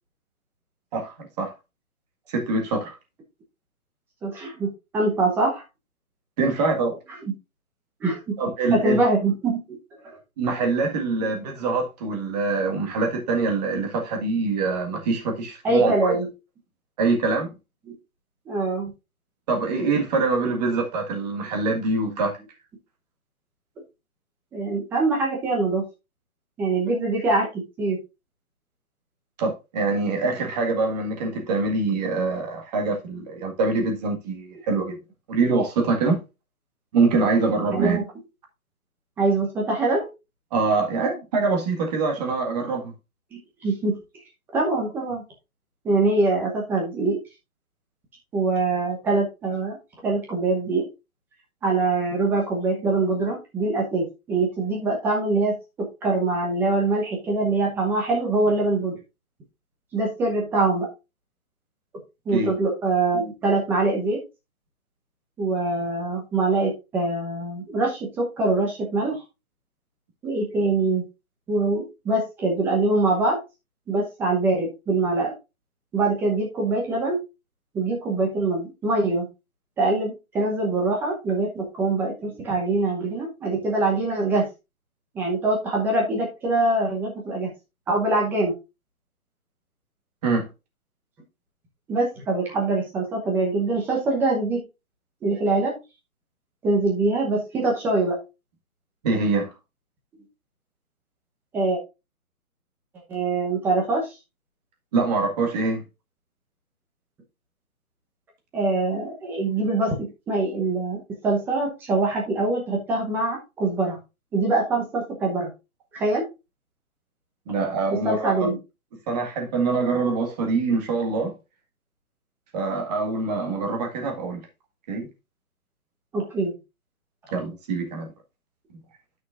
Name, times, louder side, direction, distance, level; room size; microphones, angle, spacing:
voice 1, 0.9-1.5 2.3-2.9 6.4-7.0 8.4-9.0 10.4-16.1 17.0-17.5 19.5-22.3 29.4-35.0 35.3-36.2 36.9-38.0 40.5-42.9 62.3-62.5 90.2-90.5 99.0-99.5 104.9-105.8 117.5-118.5 119.1-121.3 122.5-124.4 124.9-125.1 127.3-128.1, right 3 dB, 30° right, 1.7 m, -24 dB
voice 2, 4.2-5.6 8.0-8.4 8.7-9.6 10.0-10.2 11.2-11.3 15.6-16.3 18.5-18.9 24.5-25.8 26.6-28.0 37.7-38.0 39.2-40.1 43.6-44.0 44.5-45.2 45.8-47.2 48.3-49.8 50.0-50.9 51.6-59.0 59.9-60.9 62.3-64.2 65.4-69.2 70.2-71.1 71.5-73.4 73.9-75.3 75.9-77.2 77.7-79.3 79.8-84.5 85.1-87.5 87.9-88.6 91.9-94.6 95.2-95.8 96.6-98.2 101.5-101.8 103.1-104.2 108.5-114.0 114.3-115.5 115.9-116.3 117.9-118.6 126.1-126.5, right 2 dB, 5° right, 0.9 m, -24 dB
11.0 x 6.4 x 2.5 m
hypercardioid pair, 155°, 43 cm